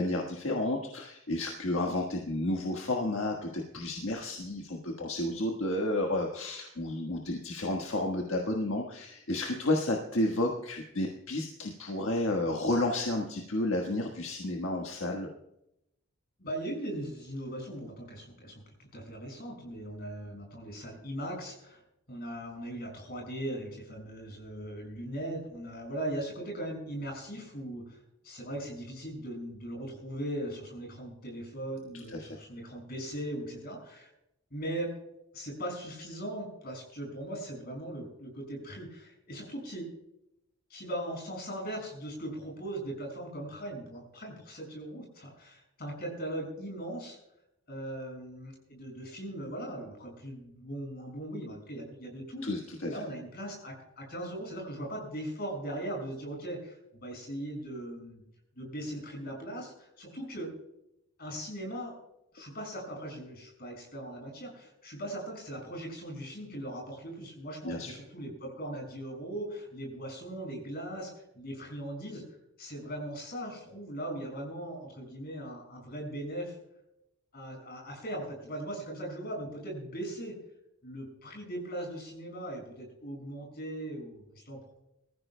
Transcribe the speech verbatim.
manière différente? Est-ce que inventer de nouveaux formats, peut-être plus immersifs, on peut penser aux odeurs euh, ou, ou des différentes formes d'abonnement. Est-ce que toi, ça t'évoque des pistes qui pourraient euh, relancer un petit peu l'avenir du cinéma en salle? Bah, il y a eu des des innovations, bon maintenant qu'elles sont qu'elles sont tout à fait récentes, mais on a maintenant les salles IMAX, on a on a eu la trois D avec les fameuses, heu, lunettes, on a voilà, il y a ce côté quand même immersif où c'est vrai que c'est difficile de de le retrouver, sur son écran de téléphone, Tout à heu, sur fait. son écran de P C ou et cetera. Mais, c'est pas suffisant parce que pour moi, c'est vraiment le le côté prix et surtout qui qui va en sens inverse de ce que proposent des plateformes comme Prime. Pour un Prime pour sept euros, tu as tu as un catalogue immense, hem et de de films, voilà, après plus bons, moins bons, oui, en tout cas, il y a il y a de tout Tout, tout et à là, on fait. a une place à à quinze euros. C'est-à-dire que je vois pas d'effort derrière de se dire: «OK, on va essayer de, mmh, de baisser le prix de la place». Surtout qu'un cinéma, je suis pas certain, après je je suis pas expert en la matière, je suis pas certain que c'est la projection du film qui leur rapporte le plus. Moi, je pense Bien que c'est sûr. surtout les pop-corn à dix euros, les boissons, les glaces, les friandises. C'est vraiment ça, je trouve, là où il y a vraiment, entre guillemets, un un vrai bénéf à à à faire, en fait. Enfin, moi, c'est comme ça que je le vois, donc peut-être baisser le prix des places de cinéma et peut-être augmenter ou justement pour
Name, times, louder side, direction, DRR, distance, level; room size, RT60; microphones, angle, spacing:
voice 1, 0.0-15.3 32.1-32.2 52.4-53.0 67.6-67.9, left 1 dB, 65° left, 1 dB, 1.5 m, -31 dB
voice 2, 16.4-18.6 18.9-21.8 22.1-28.0 28.2-34.1 34.5-34.9 35.3-39.9 40.7-47.2 47.7-52.5 52.8-58.2 58.6-60.5 61.2-61.9 62.3-71.1 71.4-72.2 72.6-76.6 77.3-80.4 80.8-84.8, right 1 dB, 45° left, 0 dB, 6.0 m, -39 dB
24.0 x 14.5 x 2.2 m, 0.83 s
head